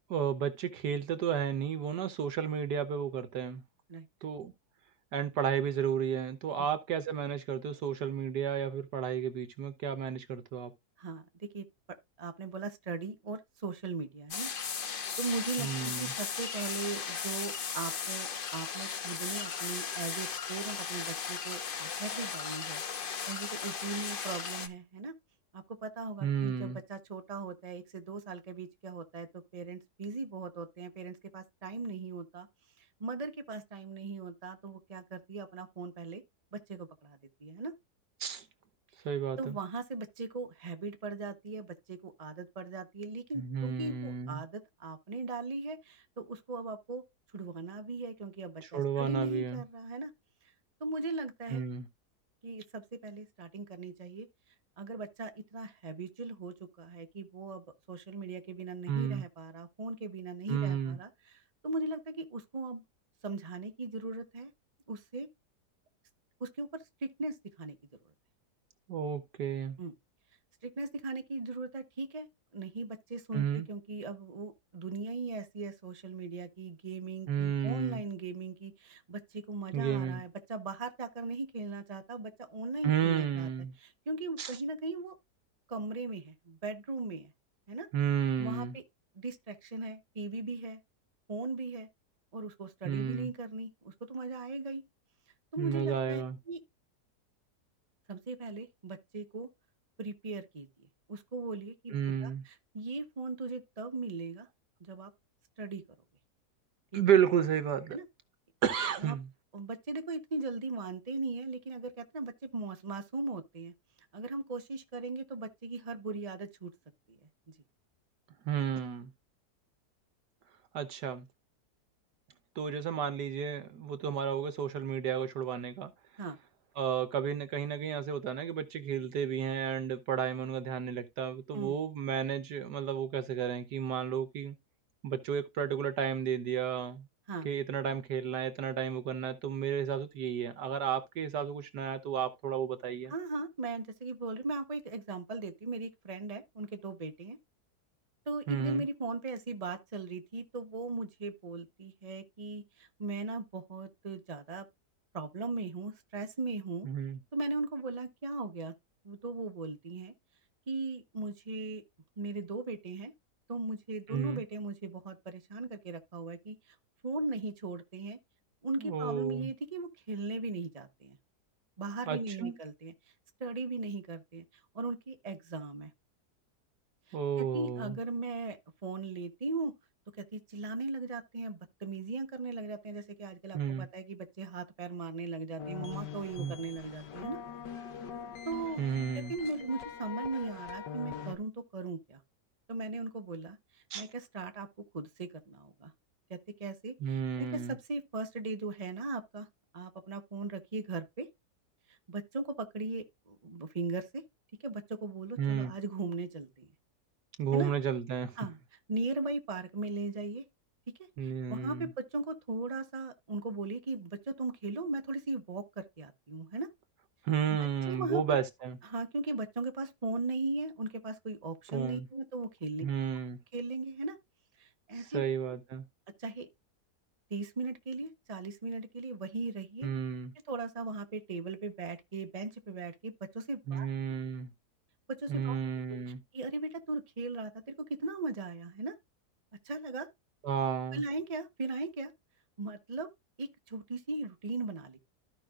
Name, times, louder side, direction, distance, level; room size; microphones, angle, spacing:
voice 1, 0.1-3.6 4.2-4.5 5.1-10.7 15.6-16.1 26.2-26.8 38.2-38.4 39.0-39.6 43.3-44.4 48.6-49.6 51.5-51.9 58.9-59.2 60.5-61.0 68.9-69.8 73.3-73.7 77.3-78.0 79.7-80.2 82.8-83.7 84.4-84.5 87.9-88.8 92.8-93.3 95.6-96.4 101.9-102.4 106.9-108.0 108.6-109.3 118.4-119.1 120.7-121.3 122.6-125.9 126.8-134.5 135.0-137.0 137.4-143.1 148.5-148.8 156.8-157.2 164.1-164.4 168.8-169.5 172.1-172.5 177.1-178.0 183.5-183.9 186.4-186.5 188.8-189.3 193.9-194.1 197.0-197.8 205.4-205.7 207.4-208.3 211.2-211.9 217.2-218.8 221.7-222.1 222.8-223.4 225.1-225.8 229.8-230.3 233.7-234.5 235.3-236.2 240.4-241.0, right 8 dB, 75° right, 1.6 m, -32 dB
voice 2, 11.0-11.6 12.2-14.5 14.8-22.8 23.3-25.1 25.5-32.5 33.0-36.2 36.5-37.7 39.4-47.0 47.3-50.1 50.8-51.6 52.4-54.3 54.8-61.1 61.6-62.8 63.2-64.5 64.9-65.3 66.4-66.7 67.0-67.8 69.8-69.9 70.6-72.3 72.5-83.5 83.8-85.2 85.7-87.3 87.7-87.9 88.4-88.8 89.1-90.8 91.3-91.9 92.3-94.8 95.5-96.6 98.1-99.5 100.0-100.7 101.1-104.5 104.9-105.1 105.6-105.8 106.9-107.0 107.9-108.0 109.0-109.2 109.5-113.7 114.1-116.7 117.1-117.2 126.2-126.4 131.5-131.8 137.3-137.5 143.1-147.4 148.3-154.7 155.1-156.9 157.3-158.7 159.0-160.1 160.7-161.8 162.2-163.1 163.5-166.6 167.0-168.2 168.6-171.2 171.8-172.9 173.4-174.4 174.7-175.9 177.4-179.7 180.2-187.4 188.4-188.8 189.1-192.2 192.7-193.6 193.9-194.7 194.9-195.9 196.3-199.5 199.7-201.3 202.1-204.2 204.6-206.7 207.5-207.7 208.4-208.6 208.9-210.4 211.5-216.7 217.6-218.4 218.9-222.8 223.5-224.2 224.6-225.2 226.2-226.5 227.3-229.9 230.5-233.9 235.1-235.6 235.9-236.0 236.3-238.9 239.6-240.1 240.9-242.1 242.6-243.1 243.4-245.0, right 3 dB, 25° right, 1.1 m, -38 dB
sound 1, 14.3-24.7, left 6 dB, 45° left, 0.7 m, -37 dB
sound 2, 185.6-191.4, left 8 dB, 90° left, 1.7 m, -42 dB
13.5 x 5.4 x 2.4 m
omnidirectional pair, 1.8 m